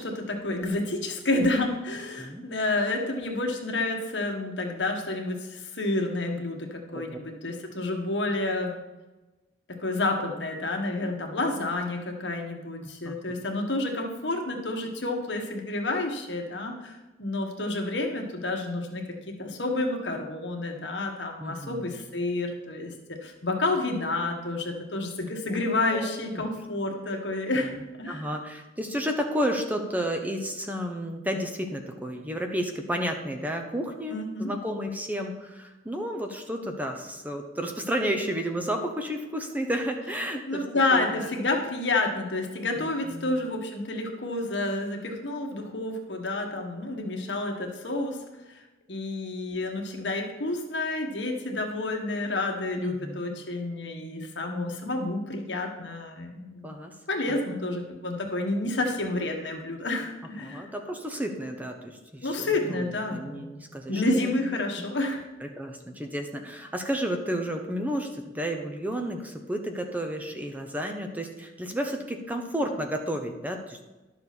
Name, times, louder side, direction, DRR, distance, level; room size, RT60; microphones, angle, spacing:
voice 1, 0.0-8.7 9.8-22.9 23.2-27.7 28.0-28.3 34.1-34.5 40.5-48.2 48.5-48.6 48.9-56.7 57.1-60.7 62.2-63.6 63.9-65.2, left 2 dB, 70° left, 2 dB, 1.5 m, -29 dB
voice 2, 12.8-13.2 21.4-21.9 25.5-25.6 25.9-26.4 28.1-40.7 40.9-41.3 42.8-43.3 52.8-53.3 56.6-56.9 57.5-57.6 60.4-64.5 64.8-64.9 65.4-73.8, equal, 10° right, 4 dB, 0.8 m, -32 dB
11.5 x 6.9 x 4.2 m, 1.1 s
head